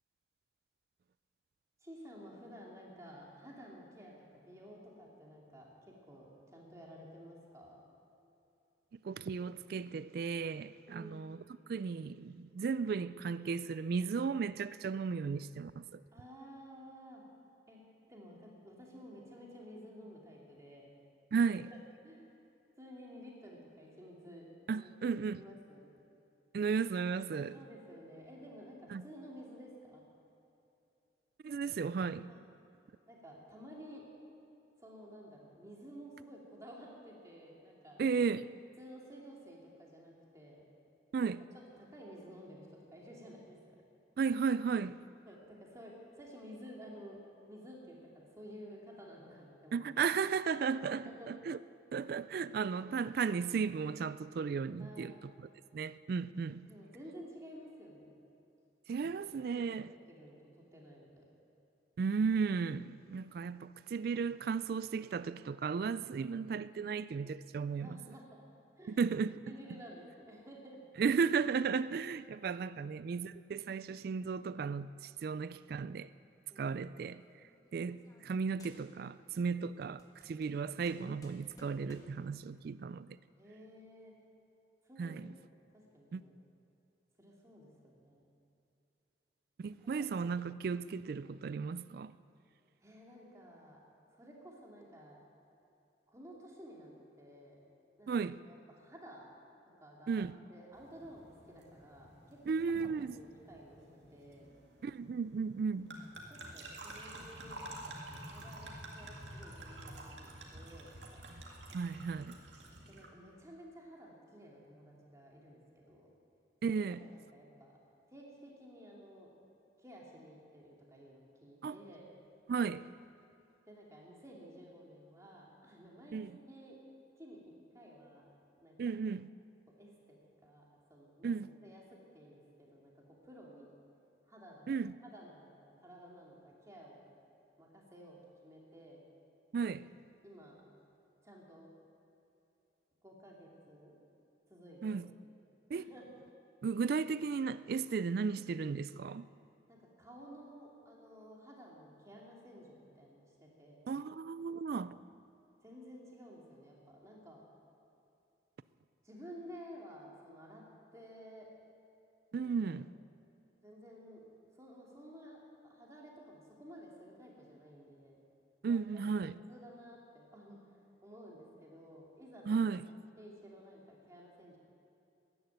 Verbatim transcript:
C さんは普段なんか肌のケアとか美容とかってなんか結構ちゃんとやられてますか？結構気をつけてて、あの、うん。特に全部に関係する水をめちゃくちゃ飲むようにしてます。ああ、え、でもわた私もめちゃめちゃ水飲むタイプで、はい。普通ににリットルとかいちにちあ、一日うんうん。飲みます。飲みます、飲みまえ、そうす。ですよね。え、でもなんか普はい。通の水ですか？水ですよ、はい。あ、なんかたまにそのなんだろう、水もすごいこだわってて、なんかええ普通の水道水とかじゃなくて、はい。なんかちょっと高い水飲んでる人とかいるじゃないですか。はい、はい、はい。そう、だからそういう、最初水、あの、水って言ったからそういう方なのかなって思ってたんですけど。あの、単単に水分をちゃんと取るようにっていうとあころですね。うんうあ、でん。も全然違いますよね。違います水分取っね。てるのと取ってないので。うーん。なんかやっぱ唇乾燥してきた時とか、うわ、水分足りてないってめちゃくちゃ思います。唇なんですね。やっぱなんかね、水って最初心臓とかの必要な器官で使われて、で、髪の毛とか爪とか唇は最後の方に使われるって話を聞いたので、へえ、そうはい。なんですね。確かにでも、そりゃそうですよね。え、まゆさんはなんか気をつけてることありますか？えー、なんか、それこそなんか、この年になって、なんかはい。そのやっぱ肌とかが、うん。で、アウトドアも好きだから、結構う肌をーん。見る機会が増えて、うんうんうん結構そういうなんか肌ケアすごい自分の中でして、うん。はいはい。で、なんかめちゃめちゃ肌が綺麗な友達がいるんですけど、その子もなんええかやっぱ定期的にあの、ケアしに行ってるとかいうのを聞いあ、て、はい。で、なんかにせんにじゅうごねんは、あの、毎月うん。月にいっかいは、なんうんか、うん。こうエステとか、その安く、うん。安くていいんですけど、なんかこうプロに肌の、うん。肌なのか体なのかケアを任せようと決めて、はい。今、ちゃんとごかげつ続いてます。うん。え、ぐ具体的になエステで何してるんですか？なんか顔の、あの肌の毛穴洗浄みたいなのしてて、ああ全然違うんですよね。やっぱなんか自分ではその洗ってー、うなんだろん。う、全然そそんな肌荒れとかもそこまでするタイプじゃないんで、いや、うん、やってはい。普通だなってあの思うんですけど、いざそのはい。月いちのなんか毛穴洗浄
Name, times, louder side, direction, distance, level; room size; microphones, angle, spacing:
voice 1, 1.8-4.1 4.4-7.8 10.9-11.2 16.1-17.2 17.7-17.8 18.1-20.9 22.0-22.3 22.8-24.4 24.7-24.9 25.3-25.9 27.3-30.1 32.3-32.4 33.1-34.1 34.8-38.0 38.8-40.6 41.2-41.3 41.8-43.6 45.3-47.2 47.5-49.9 50.9-51.3 52.9-53.0 54.8-55.3 56.7-58.2 59.2-61.2 67.7-68.5 68.8-69.1 69.5-70.8 76.5-76.7 83.4-84.2 84.8-86.3 87.2-88.3 89.8-90.3 92.8-93.8 94.1-95.2 96.1-96.9 97.2-97.6 98.0-98.1 98.5-99.3 99.8-104.5 106.3-110.9 112.9-116.1 116.7-117.7 118.1-119.3 119.8-122.0 123.6-126.2 126.5-126.8 127.2-128.2 128.6-128.8 129.8-130.6 130.9-131.8 132.1-133.7 134.3-137.0 137.6-139.0 140.2-140.6 141.2-141.7 143.0-144.0 144.5-145.0 145.7-146.1 149.7-153.9 155.6-157.4 159.0-160.6 160.9-161.5 162.4-162.7 163.6-164.2 164.5-168.2 168.7-169.1 169.5-170.7 171.0-172.7 173.2-174.6, equal, 15° right, 2.6 m, -53 dB
voice 2, 8.9-11.4 11.7-16.0 21.3-21.7 24.7-25.4 26.5-27.6 28.9-29.0 31.4-32.3 38.0-38.5 41.1-41.4 44.2-45.0 49.7-51.6 51.9-55.1 55.7-56.7 58.9-59.9 62.0-68.0 68.9-69.4 71.0-76.1 76.6-77.2 77.7-83.2 85.0-85.3 86.1-86.2 89.6-92.1 98.1-98.4 100.1-100.3 102.5-103.2 104.8-105.9 111.7-112.4 116.6-117.0 121.6-121.8 122.5-122.9 126.1-126.3 128.8-129.3 131.2-131.5 134.7-134.9 139.5-139.9 144.8-145.1 145.7-145.8 146.6-149.3 153.9-155.0 162.3-162.9 168.6-169.3 172.5-172.8, right 5 dB, 55° right, 0.3 m, -35 dB
sound 1, 77.0-78.3 78.6-79.3 79.6-82.3, left 1 dB, 20° left, 1.7 m, -60 dB
sound 2, 100.7-113.1, right 1 dB, 70° right, 2.1 m, -50 dB
14.0 x 11.0 x 9.2 m
head